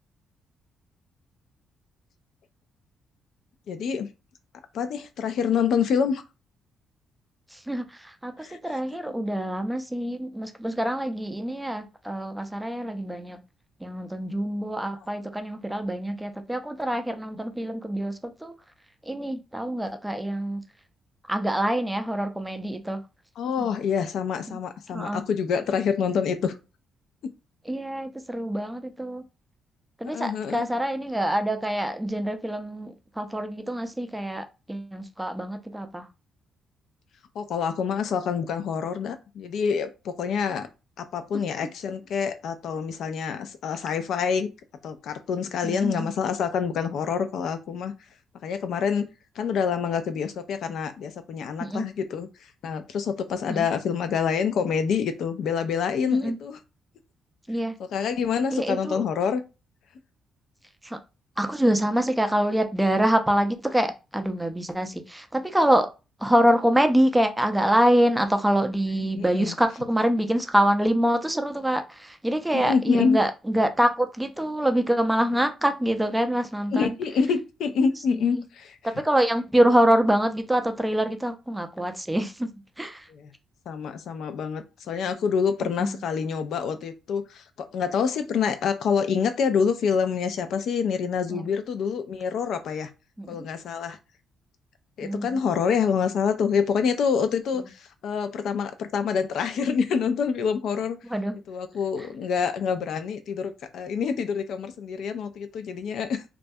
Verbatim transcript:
Jadi, apa nih terakhir nonton film? Aku sih terakhir udah lama sih, meskipun sekarang lagi ini ya, eh, kasarnya ya lagi banyak yang nonton Jumbo apa itu kan yang viral banyak ya. Tapi aku terakhir nonton film ke bioskop tuh ini, tahu nggak kak yang agak lain ya, horor komedi itu. Oh iya, sama sama sama. Heeh. Aku juga terakhir nonton itu. Iya itu seru banget itu. Tapi Sa- Kak Sarah ini nggak ada kayak genre film favorit gitu nggak sih kayak yang suka banget gitu apa? Oh, kalau aku mah asalkan bukan horor dah. Jadi pokoknya apapun ya, action kayak atau misalnya uh, sci-fi atau kartun sekalian nggak Mm-mm. masalah asalkan bukan horor kalau aku mah. Makanya kemarin kan udah lama nggak ke bioskop ya karena biasa punya anak lah Mm-mm. gitu. Nah, terus waktu pas ada Mm-mm. film agak lain komedi gitu, bela-belain Mm-mm. itu. Iya, Kalau kakak gimana? iya Suka itu nonton horor? so- aku juga sama sih kayak kalau lihat darah apalagi tuh kayak aduh nggak bisa sih. Tapi kalau horor komedi kayak agak lain atau kalau di Bayu Mm-mm. Skak tuh kemarin bikin Sekawan Limo tuh seru tuh Kak. Jadi kayak ya nggak nggak takut gitu, lebih ke malah ngakak gitu kan pas nonton. Sih. Tapi kalau yang pure horor banget gitu atau thriller gitu aku nggak kuat sih. Iya, sama sama banget. Soalnya aku dulu pernah sekali nyoba waktu itu. Kok nggak tahu sih pernah eh, kalau inget ya dulu filmnya siapa sih Nirina Ya. Zubir tuh dulu Mirror apa ya? Kalau Mm-mm. nggak salah. Itu kan Mm. horor ya kalau nggak salah tuh. Ya pokoknya itu waktu itu eh, pertama pertama dan terakhirnya nonton film horor. Waduh. Itu aku nggak nggak berani tidur ka- ini tidur di kamar sendirian waktu itu jadinya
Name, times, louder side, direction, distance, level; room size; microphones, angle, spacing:
voice 1, 3.7-4.1 4.7-6.2 8.4-8.6 23.4-26.6 30.0-30.7 37.4-40.7 41.0-44.5 44.8-47.9 48.4-49.1 49.4-56.6 57.8-59.4 69.2-69.5 72.5-73.2 76.7-78.8 83.2-83.3 83.7-92.9 93.3-94.0 95.0-101.0 101.5-106.2, left 6 dB, 70° left, 0.3 m, -26 dB
voice 2, 7.5-13.4 13.8-18.5 19.0-20.6 21.3-23.0 23.6-23.7 24.5-24.6 24.9-25.2 27.7-29.2 30.0-36.1 41.3-41.4 45.6-46.1 51.6-51.9 53.5-53.7 56.1-56.4 57.5-57.7 58.5-59.0 60.8-61.0 61.4-65.9 66.2-77.0 78.1-78.4 78.8-82.5 82.8-83.1 85.8-85.9 91.3-91.4 93.2-93.4 95.0-95.4 101.1-101.4 102.0-102.1, right 1 dB, 10° right, 0.4 m, -25 dB
2.2 x 2.2 x 2.6 m
cardioid pair, 90°, 0 cm